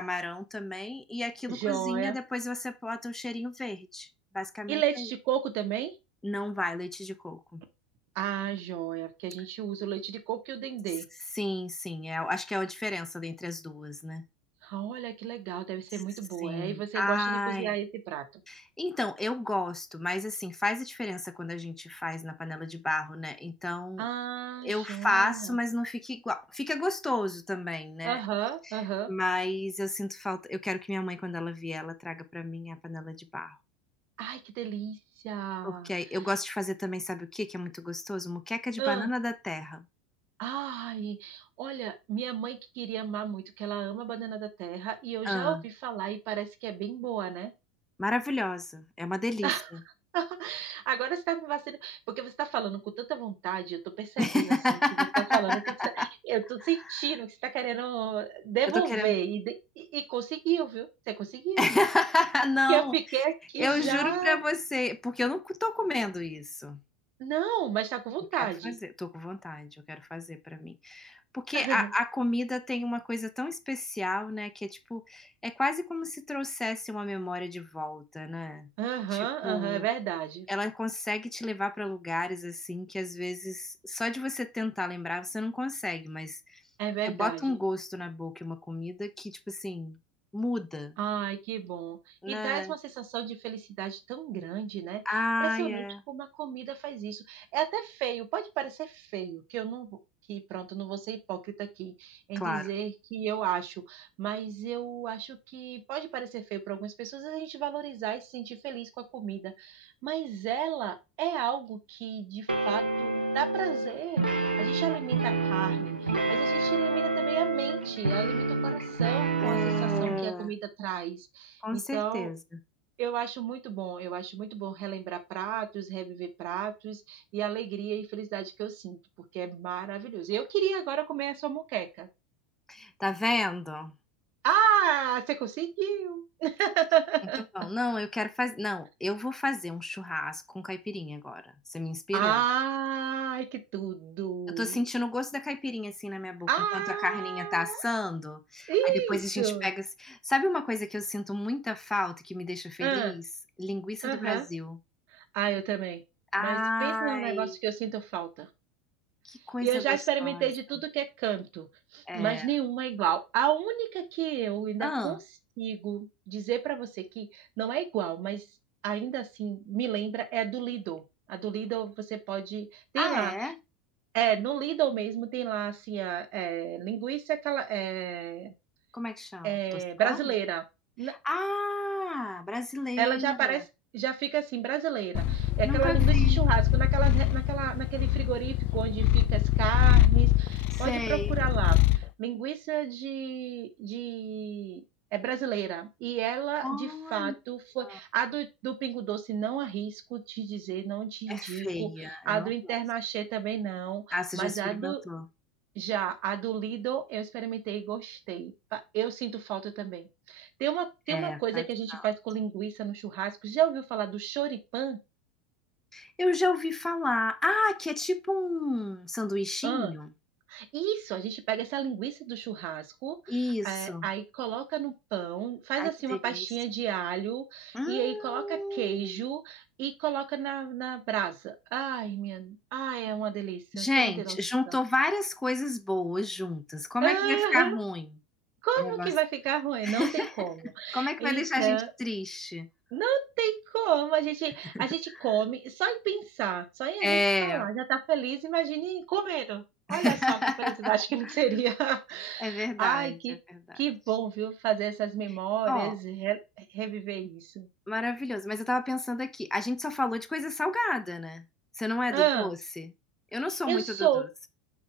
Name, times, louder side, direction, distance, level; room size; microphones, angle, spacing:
voice 1, 0.0-4.1 4.3-5.1 6.2-7.6 11.3-14.2 16.4-17.7 18.5-24.1 24.6-28.2 28.7-28.8 29.1-33.6 35.6-39.8 45.2-45.6 48.0-49.8 54.2-56.1 56.9-57.0 58.9-59.1 61.6-62.9 63.6-66.8 68.4-78.7 79.1-79.8 80.5-86.6 87.0-90.0 90.3-90.9 92.2-92.7 95.0-96.0 102.4-102.7 119.4-120.5 121.6-122.6 132.7-133.9 137.5-142.4 144.6-153.2 153.6-154.8 156.3-157.6 159.2-160.4 162.1-162.5 164.8-165.2 173.0-173.6 178.9-180.3 181.0-183.6 185.6-186.4 190.7-191.3 196.6-197.3 201.3-202.5 204.1-205.3 211.1-211.6 211.9-212.0 215.9-220.1 223.3-224.1 225.8-226.4 227.7-229.2 233.7-238.1 238.8-239.1 239.8-240.5 240.9-242.7 244.7-244.9 247.0-247.6 249.9-250.9 251.2-251.4 252.4-253.2 253.5-253.6 255.6-255.9 257.9-261.4 261.7-262.9 263.3-264.1, left 2 dB, 10° left, 1.0 m, -32 dB
voice 2, 1.5-2.2 4.7-5.9 8.1-11.1 14.6-18.3 24.0-25.5 28.0-29.1 34.2-35.0 35.2-35.9 38.8-39.1 40.4-47.5 49.4-49.7 50.1-54.8 55.2-55.6 55.9-61.7 62.7-64.4 67.2-68.7 71.5-71.9 78.8-80.5 86.8-87.6 91.0-92.0 92.3-95.0 95.4-100.0 100.3-122.3 123.0-129.0 129.3-132.1 134.4-137.7 142.1-144.8 146.5-147.8 148.7-149.7 152.8-153.2 154.0-154.5 155.3-156.0 156.4-158.5 159.6-165.2 165.6-168.4 168.8-173.3 174.1-178.5 179.4-180.6 181.0-181.1 183.0-183.6 183.9-194.8 195.1-205.0 205.7-215.0 219.6-219.9 220.5-223.4 223.6-234.4 234.7-234.8 237.0-237.8 238.6-241.9 242.9-249.6 249.9-253.4 253.7-257.7 262.1-262.5 263.7-264.2, right 11 dB, 45° right, 1.3 m, -32 dB
sound 1, 112.5-120.2, right 3 dB, 90° right, 1.1 m, -28 dB
Purr, 185.1-192.1, left 13 dB, 40° left, 0.4 m, -23 dB
7.2 x 5.1 x 3.4 m
figure-of-eight pair, 80°, 5 cm